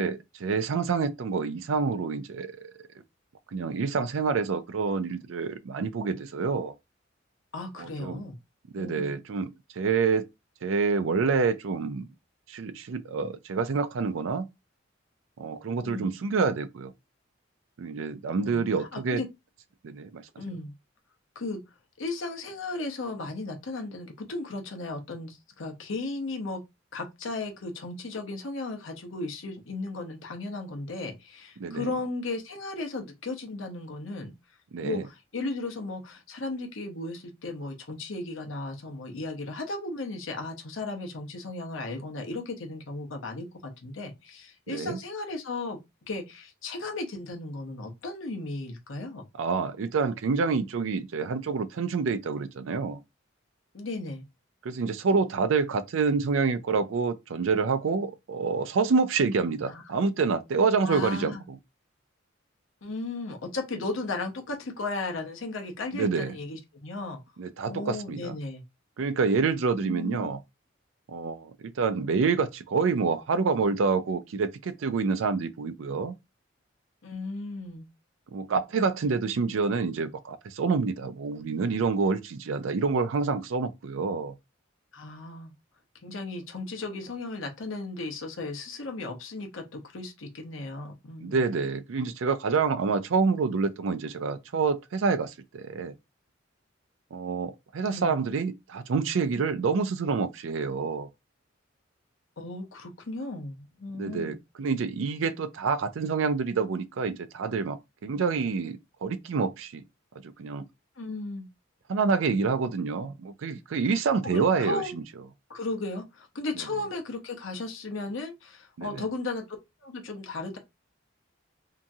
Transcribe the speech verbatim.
네, 제 상상했던 거 이상으로 이제 그냥 일상생활에서 그런 일들을 많이 보게 돼서요. 아 어 좀 그래요? 네네. 좀 제 제 원래 좀 실 실 어 제가 생각하는 거나 어 그런 것들을 좀 음. 숨겨야 되고요. 그리고 이제 음. 남들이 아 어떻게 근데 네네. 말씀하세요. 음. 그 일상생활에서 많이 나타난다는 게 보통 그렇잖아요. 어떤 그러니까 개인이 뭐 각자의 그 정치적인 성향을 가지고 있을 있는 거는 당연한 건데 네네. 그런 게 생활에서 느껴진다는 거는 뭐 네. 예를 들어서 뭐 사람들끼리 모였을 때 뭐 정치 얘기가 나와서 뭐 이야기를 하다 보면 이제 '아 저 사람의 정치 성향을 알거나.' 이렇게 되는 경우가 많을 것 같은데 네. 일상생활에서 이렇게 체감이 된다는 거는 어떤 의미일까요? 아 일단 굉장히 이쪽이 이제 한쪽으로 편중돼 있다고 그랬잖아요. 네네. 그래서 인제 서로 다들 같은 성향일 거라고 전제를 하고 어 서슴없이 얘기합니다. 아무 때나 때와 장소를 가리지 아. 않고. 음. '어차피 너도 나랑 똑같을 거야.'라는 생각이 깔려 있다는 네네. 얘기시군요. 네 다 어 똑같습니다. 네네. 그러니까 예를 들어 음. 드리면요. 어 일단 매일같이 거의 뭐 하루가 멀다 하고 길에 피켓 들고 있는 사람들이 보이고요. 음. 뭐 카페 같은 데도 심지어는 인제 막 앞에 써 놓습니다. 뭐 "우리는 이런 걸 지지한다." 이런 걸 항상 써 놓고요. 아. 굉장히 정치적인 성향을 나타내는 데 있어서의 스스럼이 없으니까 또 그럴 수도 있겠네요. 음. 네네. 그리고 인제 제가 가장 아마 처음으로 놀랐던 건 인제 제가 첫 회사에 갔을 때 어 회사 음. 사람들이 다 정치 얘기를 너무 스스럼 없이 해요. 어 그렇군요. 어. 네네. 근데 이제 이게 또 다 같은 성향들이다 보니까 이제 다들 막 굉장히 거리낌 없이 아주 그냥 음. 편안하게 얘기를 하거든요. 뭐 그게 그게 일상 어 그럼 대화예요 처음 심지어. 그러게요. 근데 네네. 처음에 그렇게 가셨으면은 어 네네. 더군다나 또 성향도 좀 다르다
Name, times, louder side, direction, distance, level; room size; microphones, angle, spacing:
voice 1, 0.0-2.7 3.5-6.7 7.8-8.2 8.7-10.3 10.6-12.1 12.5-14.5 15.4-16.9 17.8-19.2 19.8-20.2 31.6-31.9 34.7-35.0 44.7-45.0 49.4-53.0 54.6-61.6 65.9-66.4 67.4-68.3 69.0-70.4 71.1-76.1 78.3-84.3 91.2-95.9 97.1-101.1 103.9-109.8 110.4-110.6 111.9-114.8 118.8-119.0, right 4 dB, 80° right, 0.4 m, -27 dB
voice 2, 7.5-8.4 8.8-9.2 15.8-16.1 18.4-19.3 20.4-20.7 21.3-21.6 22.0-26.6 26.9-34.3 34.8-49.2 53.7-54.2 59.7-59.8 60.8-61.4 62.8-67.2 67.7-68.6 69.8-70.3 77.0-77.9 84.9-85.5 86.0-91.4 97.8-98.1 102.4-104.3 111.0-111.5 114.3-114.9 115.5-119.4 119.8-120.6, left 2 dB, 80° left, 0.8 m, -35 dB
2.8 x 2.4 x 2.6 m
head